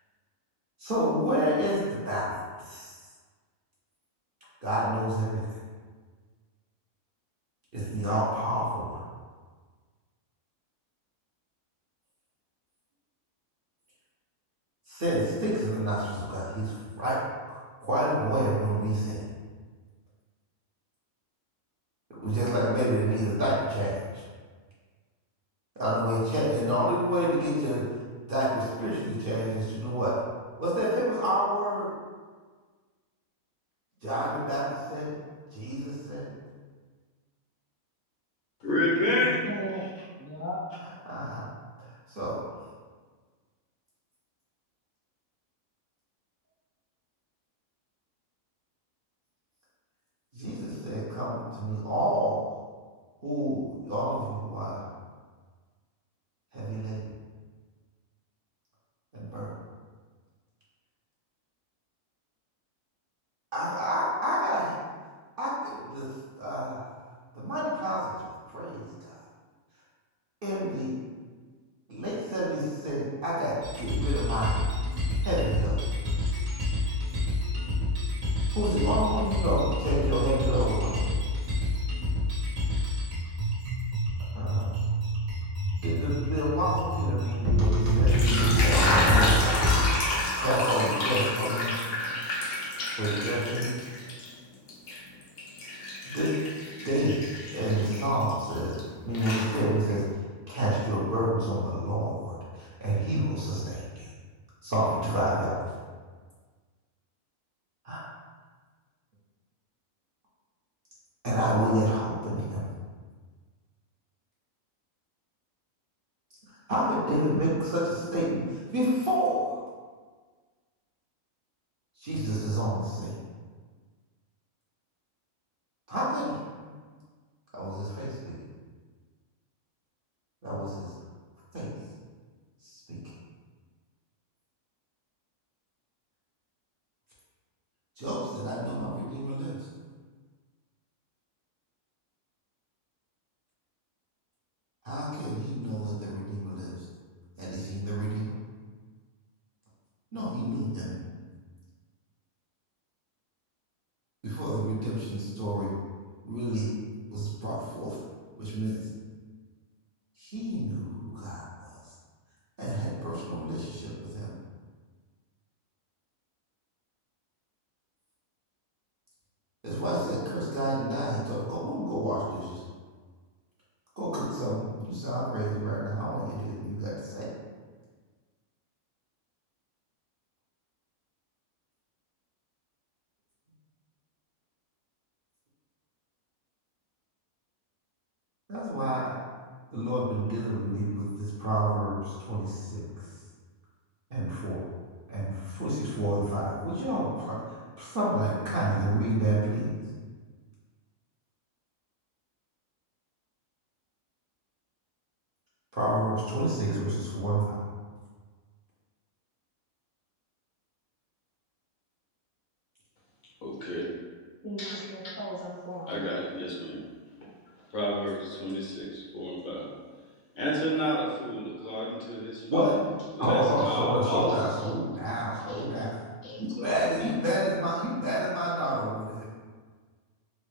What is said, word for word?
So where is the balance? God knows everything. It's the all-powerful one. Sin stinks in the nostrils of God. He's right, quite aware when we sin. It was just like a baby that needs a diaper change. God the way change. And the only way to get your diaper spiritually changed is to do what? What's that famous R word? John the Baptist said, Jesus said. Repent. Uh, so, Jesus said, come to me all who, all of you who are heavy laden and burdened. I, I, I got, I this, uh, the mighty clouds of praise God. In the late seventies, said, I got to get rid of my heavy load. Who's the only one you know who takes your heavy load away? Uh, the, the, the apostle Peter mean what he said. That's all he said for me. David in the Psalm says, when he says, cast your burdens on the Lord, and he will sustain you. Psalm twenty-five. And I will yet hope in him. How did David make such a statement before Jesus is on the scene? How did he? That was his face speaking. That was his faith speaking. Job said, I know my Redeemer lives. How can he know that the Redeemer lives? Had he seen the Redeemer? No, he knew him. Before the redemption story really was brought forth, which means he knew who God was and had a personal relationship with him. That's why I said, curse God and die. He told him, go, go wash dishes. Go cook something. You sound crazy right now. I want you to hear what you got to say. That's why the Lord been dealing with me with this Proverbs twenty-six and four and twenty-six, four and five. Would y'all somebody kindly read that, please? Proverbs twenty-six, verses four and five. Okay. I got it. Yes, ma'am. Proverbs twenty-six, four and five. Answer not a fool according to his folly. What? Oh, hold down, hold down, hold down. You bad, you bad as my, you bad as my daughter over there.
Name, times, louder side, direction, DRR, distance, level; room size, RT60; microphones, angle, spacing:
voice 1, 0.8-2.4 2.7-3.0 4.6-5.4 7.7-9.0 14.9-17.2 17.5-17.6 17.9-19.2 22.2-24.2 25.8-27.8 28.3-30.2 30.6-31.9 34.0-35.2 35.5-36.3 41.1-41.4 42.1-42.4 50.3-52.4 53.2-54.9 56.5-57.0 59.1-59.5 63.5-64.8 65.4-66.1 66.4-66.9 67.3-69.2 70.4-70.9 71.9-74.5 75.2-75.8 78.5-81.0 84.3-84.7 85.8-88.5 89.0-89.3 90.4-91.7 93.0-93.8 96.1-96.3 96.8-97.2 97.5-98.7 99.1-100.0 100.5-104.1 104.6-105.5 107.8-108.0 111.2-112.6 116.7-119.6 122.0-123.1 125.9-126.4 126.6-126.7 127.5-128.3 130.4-130.9 131.5-131.7 132.6-133.0 138.0-139.7 144.8-146.7 147.4-148.3 150.1-151.0 154.2-155.7 156.2-156.7 157.1-158.0 158.4-158.8 160.2-161.7 162.6-164.3 169.6-172.6 174.0-177.3 188.5-189.2 189.7-192.8 194.1-194.6 195.1-197.4 197.8-199.8 205.7-207.6 222.5-222.8 223.2-225.9 226.4-229.2, right 1 dB, 45° right, -8 dB, 0.9 m, -29 dB
voice 2, 38.6-39.4 213.4-213.8 214.6-214.8 215.9-216.8 217.7-219.7 220.3-222.7 223.1-224.7 225.5-225.6 226.2-226.7, left 1 dB, 70° left, -4 dB, 1.3 m, -30 dB
voice 3, 39.2-39.9 40.2-40.6 214.4-216.0, equal, 10° left, -7 dB, 0.7 m, -36 dB
sound 1, 73.6-89.8, equal, 70° right, 1.5 m, -27 dB
sound 2, 87.9-94.3 94.7-98.8 99.1-100.0, left 2 dB, 55° left, 0.7 m, -30 dB
4.1 x 2.3 x 3.2 m, 1.5 s
omnidirectional pair, 1.5 m